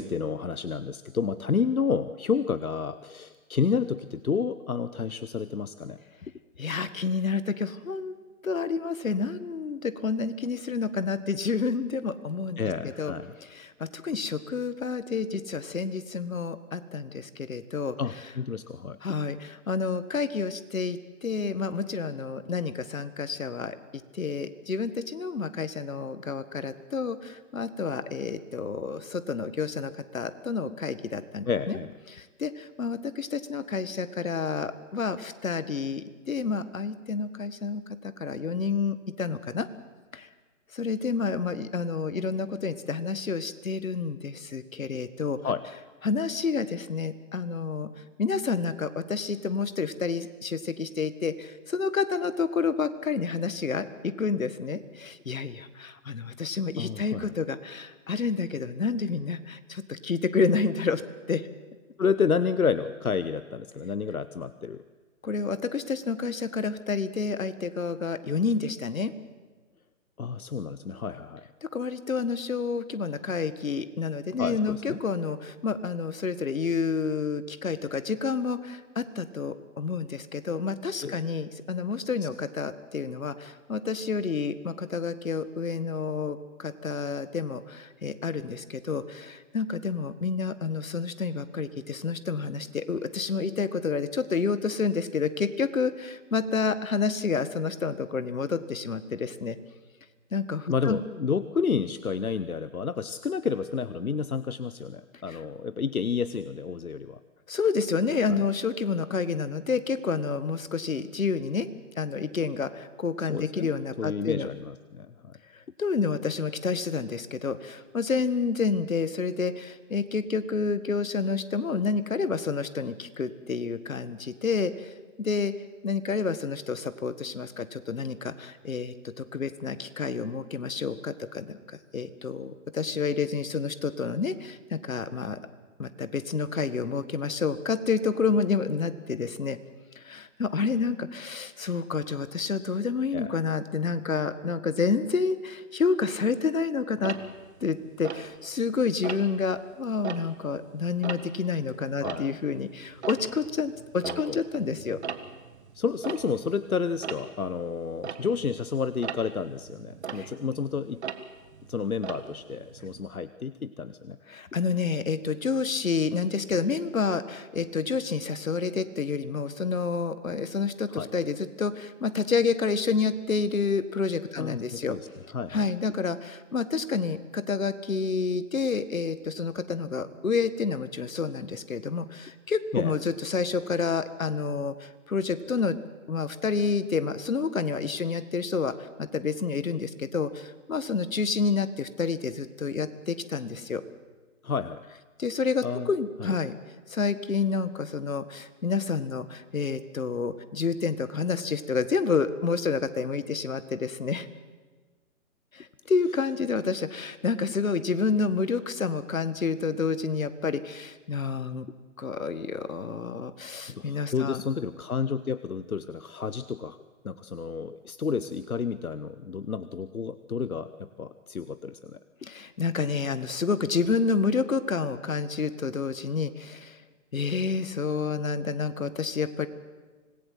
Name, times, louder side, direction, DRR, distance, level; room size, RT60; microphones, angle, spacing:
voice 1, 0.0-6.0 12.6-13.3 18.0-19.0 31.5-31.9 45.4-45.6 56.8-57.3 62.0-64.8 70.2-71.4 74.4-75.0 81.0-81.2 82.2-82.3 100.7-107.2 108.3-108.4 113.2-113.7 114.0-115.3 143.1-143.3 152.0-152.3 154.0-154.4 155.7-161.0 161.7-164.2 170.9-171.1 174.4-175.6 182.7-182.9 194.4-194.8 195.6-195.9 196.2-196.3 213.7-216.8 217.0-222.0, left 6 dB, 85° left, 13 dB, 1.0 m, -30 dB
voice 2, 6.6-8.1 8.4-12.6 13.0-13.1 13.4-18.3 19.0-23.8 24.1-31.8 32.1-39.7 40.1-40.3 40.7-45.4 46.0-47.9 48.2-61.0 61.3-61.5 65.2-69.1 71.6-99.6 100.3-101.0 105.3-105.4 107.5-111.7 112.0-114.5 115.5-125.5 125.8-135.4 135.8-139.6 140.0-147.2 147.6-155.0 160.1-160.3 164.3-175.0 175.5-185.8 186.1-193.8 195.2-196.6 196.9-204.3 205.5-211.7 212.0-214.4 222.2-226.8 227.1-229.5, left 5 dB, 70° left, 13 dB, 1.8 m, -29 dB
Tick-tock, 147.0-148.7 149.0-149.5 149.9-152.6 152.9-163.0, right 7 dB, 50° right, 1.7 m, -39 dB
25.5 x 19.5 x 7.8 m, 1.4 s
figure-of-eight pair, 150°, 42 cm